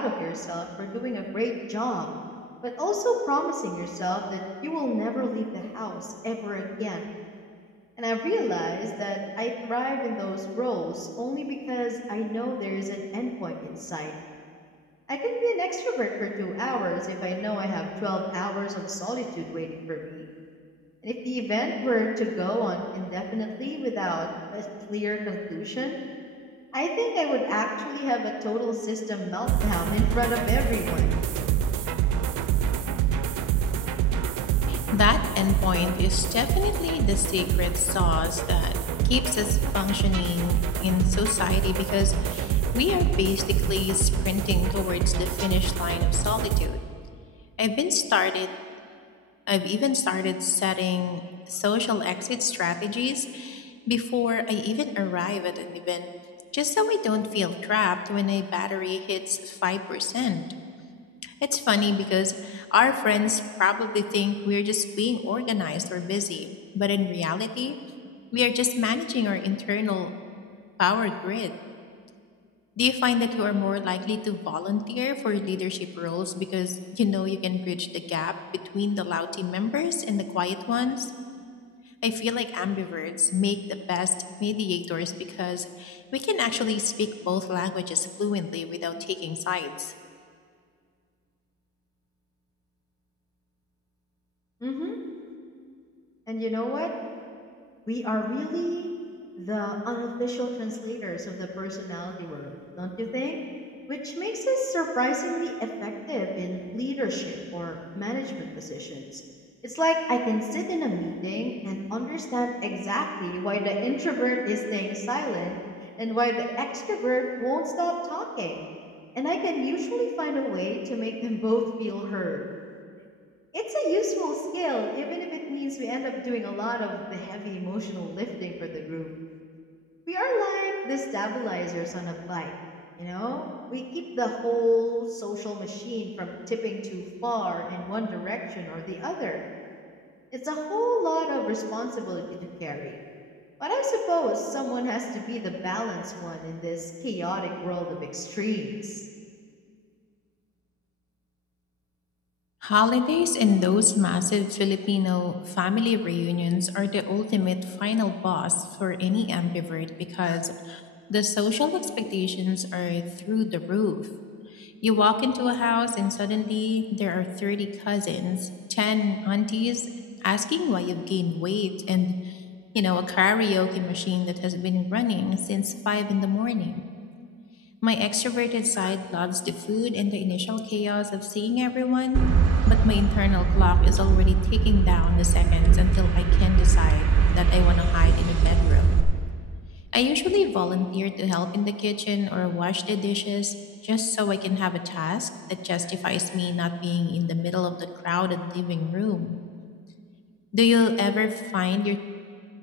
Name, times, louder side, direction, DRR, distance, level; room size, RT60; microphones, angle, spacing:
voice 1, 0.0-2.1 2.6-7.0 8.0-14.1 15.1-20.3 21.0-26.0 26.7-31.2 94.6-95.0 96.3-96.9 97.9-98.9 99.4-103.4 103.9-109.2 109.6-115.6 115.8-118.7 119.1-122.4 123.5-129.1 130.1-132.5 133.0-139.4 140.3-142.2 142.6-143.0 143.6-149.0, equal, 10° left, 1 dB, 1.2 m, -29 dB
sound 1, 29.5-46.7, right 9 dB, 90° right, 0.5 m, -25 dB
voice 2, 34.7-38.7 39.0-46.8 47.6-48.5 49.5-51.2 51.5-56.1 56.5-60.4 61.2-67.8 68.3-70.1 70.8-71.5 72.8-78.3 78.7-81.1 82.0-84.1 84.4-89.9 152.6-160.8 161.1-164.1 164.5-169.8 170.2-172.4 172.7-176.8 177.8-182.3 182.7-188.9 189.9-193.5 193.8-197.8 198.0-199.4 200.5-202.0, left 7 dB, 50° left, 11 dB, 0.7 m, -26 dB
sound 2, 182.1-189.0, right 5 dB, 55° right, 1.3 m, -19 dB
13.0 x 11.0 x 4.3 m, 2.2 s
cardioid pair, 90°, 30 cm